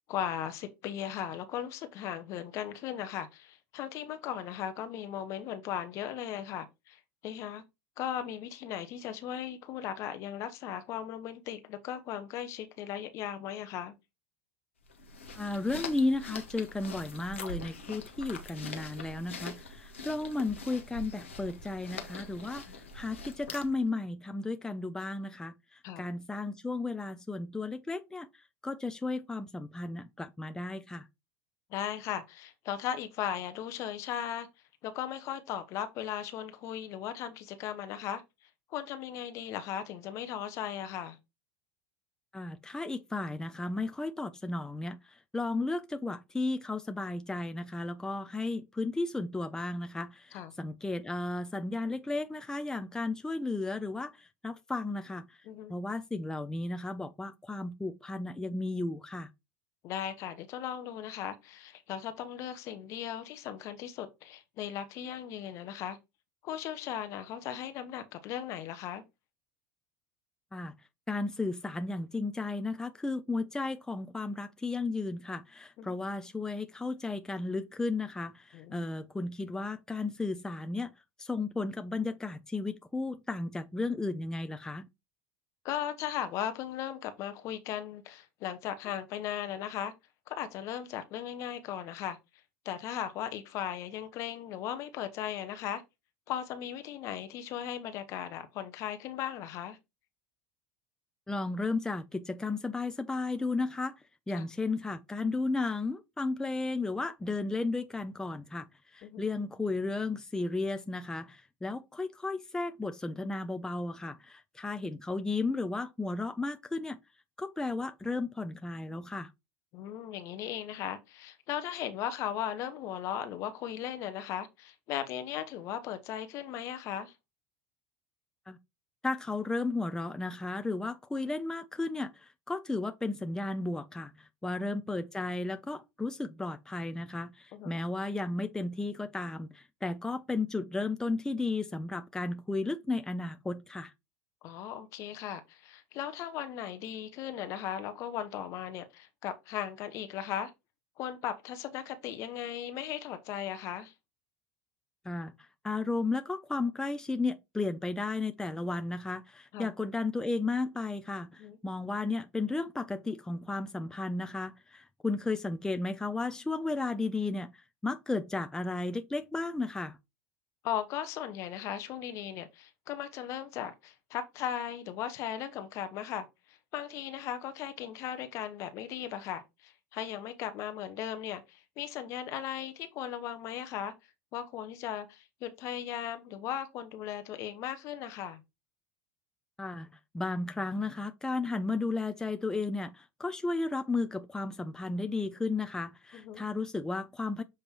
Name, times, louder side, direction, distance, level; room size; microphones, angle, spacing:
voice 1, 0.1-7.6 8.0-13.9 22.7-22.8 25.8-26.0 31.7-34.5 34.8-38.2 38.7-41.2 50.3-50.5 55.5-55.7 59.8-66.0 66.4-69.0 75.8-76.0 78.5-78.9 85.6-89.9 90.3-92.2 92.6-95.8 96.3-99.8 104.3-104.5 109.0-109.3 119.7-127.1 134.4-134.6 137.5-137.8 144.4-150.5 151.0-153.9 159.5-159.7 161.4-161.6 170.6-183.9 184.3-188.4 196.1-196.4, left 10 dB, 50° left, 1.1 m, -37 dB
sound 1, 14.8-23.9, left 3 dB, 85° left, 1.2 m, -43 dB
voice 2, 15.4-22.6 22.9-28.3 28.6-31.1 42.3-45.0 45.3-55.4 55.7-59.3 70.5-70.7 71.1-80.9 81.2-84.9 101.3-103.9 104.3-108.7 108.9-117.0 117.4-119.3 128.5-128.6 129.0-143.9 155.0-155.3 155.6-167.5 167.8-170.0 189.6-189.9 190.1-197.4, left 3 dB, 10° left, 0.7 m, -34 dB
7.4 x 3.3 x 4.5 m
hypercardioid pair, 80°, 6 cm